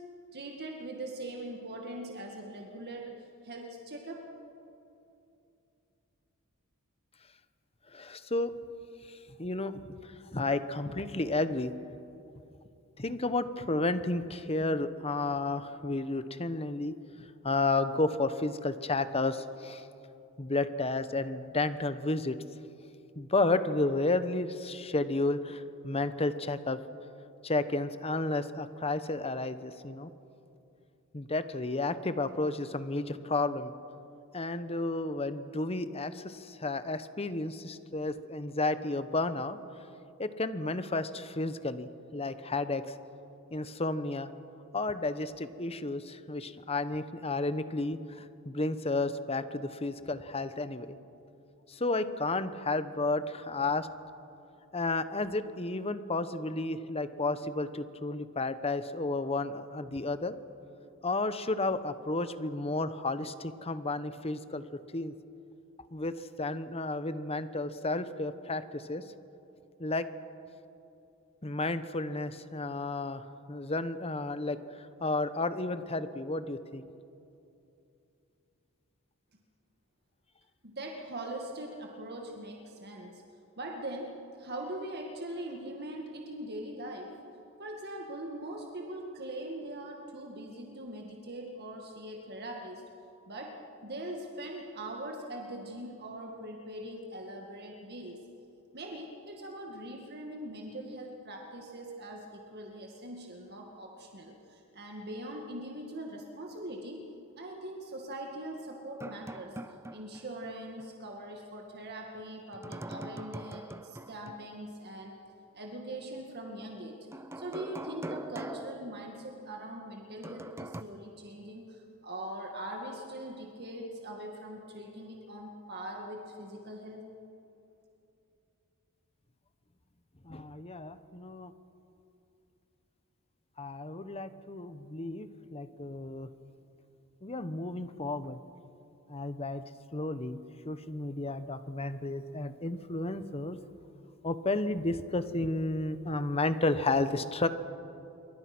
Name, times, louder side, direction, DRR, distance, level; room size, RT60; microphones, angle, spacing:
voice 1, 0.3-4.3 80.6-83.2 83.6-87.2 87.6-92.8 93.3-98.2 98.7-107.0 107.4-109.6 109.9-115.1 115.5-117.1 117.3-127.1, right 1 dB, 50° right, 1 dB, 2.0 m, -41 dB
voice 2, 7.9-8.5 9.1-10.0 10.3-11.7 13.0-17.0 17.4-19.8 20.4-22.4 23.2-26.8 27.4-30.1 31.1-33.7 34.3-39.6 40.2-42.8 43.5-44.3 44.7-50.9 51.7-53.9 54.7-60.3 61.0-64.6 64.9-65.1 65.9-69.0 69.8-70.1 71.4-74.6 75.0-76.9 130.2-131.5 133.6-136.3 137.2-138.4 139.1-139.6 139.9-140.4 140.6-143.6 144.2-147.5, left 2 dB, 30° left, 12 dB, 1.0 m, -32 dB
sound 1, 109.0-110.5 110.8-110.9 112.5-114.5 117.1-119.6 120.2-120.8, right 1 dB, 10° right, 0.6 m, -43 dB
27.5 x 24.0 x 6.2 m, 2.7 s
head